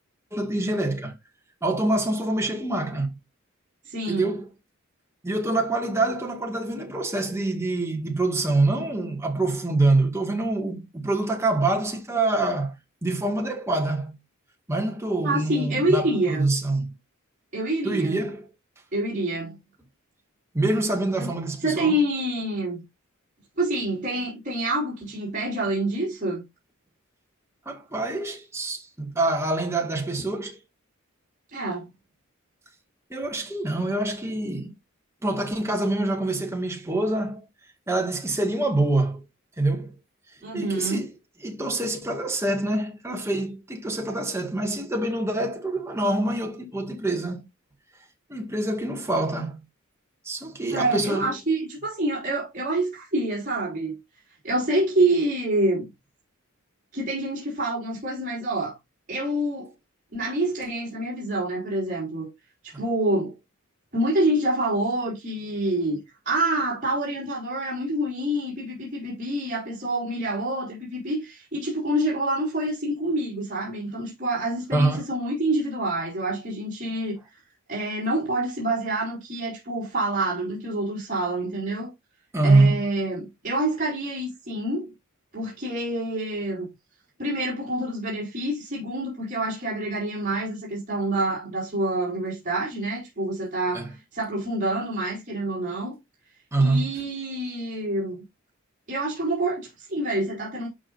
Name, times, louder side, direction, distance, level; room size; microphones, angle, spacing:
voice 1, 0.3-1.1 1.6-3.2 4.1-4.5 5.2-12.8 13.0-14.2 14.7-16.9 17.8-18.5 20.5-22.0 27.7-30.6 33.1-34.8 35.2-37.4 37.9-39.3 39.6-39.9 40.4-41.1 41.4-47.5 48.3-49.6 50.2-51.3 62.7-62.8 74.7-75.0 82.3-82.9 93.7-93.9 96.5-96.9, right 2 dB, 15° right, 1.9 m, -25 dB
voice 2, 3.8-4.3 15.2-16.5 17.5-18.2 18.9-19.6 21.2-21.3 21.6-22.8 23.6-26.4 31.5-31.9 40.4-41.1 50.7-54.0 54.4-55.9 56.9-58.8 59.1-59.7 60.1-62.3 62.6-63.4 63.9-77.2 77.7-81.9 82.4-84.9 85.3-86.7 87.2-96.0 96.6-98.2 98.9-100.7, right 1 dB, 40° right, 4.1 m, -27 dB
12.0 x 5.0 x 2.6 m
head